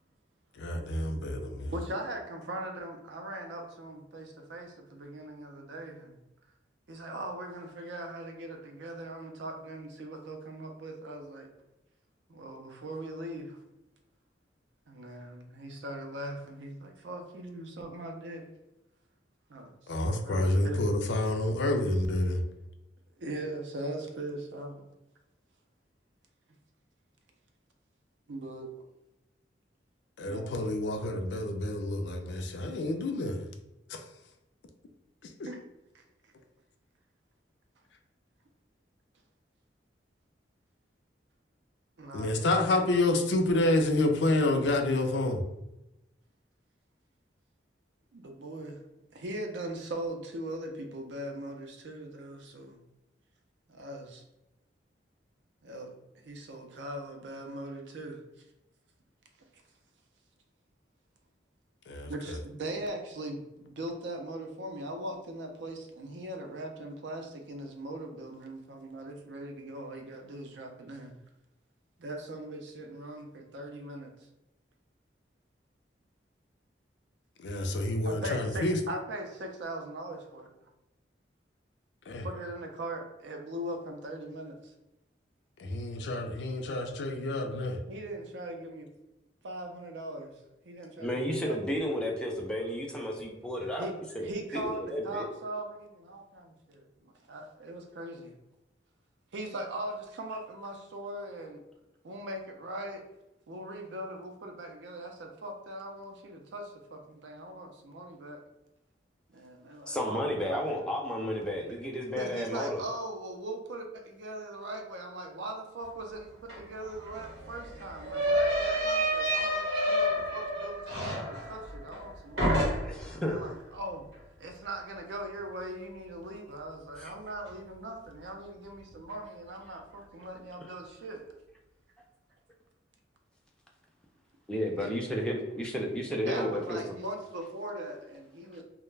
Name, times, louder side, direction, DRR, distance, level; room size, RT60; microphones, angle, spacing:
voice 1, 0.6-1.7 19.9-22.4 30.2-33.4 33.9-34.0 35.2-35.3 42.1-45.4 61.9-62.4 77.4-78.8 82.1-82.3 85.6-87.8, left 2 dB, 75° left, 5 dB, 0.4 m, -28 dB
voice 2, 1.7-6.2 6.9-11.5 12.3-13.6 14.9-18.5 19.5-20.8 23.2-24.9 28.3-28.7 30.3-30.7 35.5-35.6 35.9-36.0 42.0-42.6 48.1-48.8 49.1-52.8 53.7-54.2 55.6-56.0 56.2-58.4 62.1-71.1 72.0-74.1 78.0-80.5 82.2-84.7 87.9-88.9 89.4-90.3 90.6-91.6 93.8-93.9 94.2-98.3 99.3-101.6 102.0-103.0 103.5-108.4 109.3-110.6 111.1-111.3 111.7-111.8 112.2-124.1 124.4-131.2 134.8-135.0 136.2-138.6, right 1 dB, 80° right, 4 dB, 0.5 m, -40 dB
voice 3, 91.0-93.9 94.2-94.3 94.5-95.3 109.9-112.8 122.8-123.5 127.0-127.1 134.5-136.8, equal, 5° left, 0 dB, 0.3 m, -32 dB
sound 1, 116.5-116.6 116.8-122.1 122.4-123.1, equal, 60° right, 1.1 m, -29 dB
2.3 x 2.1 x 3.2 m, 0.93 s
head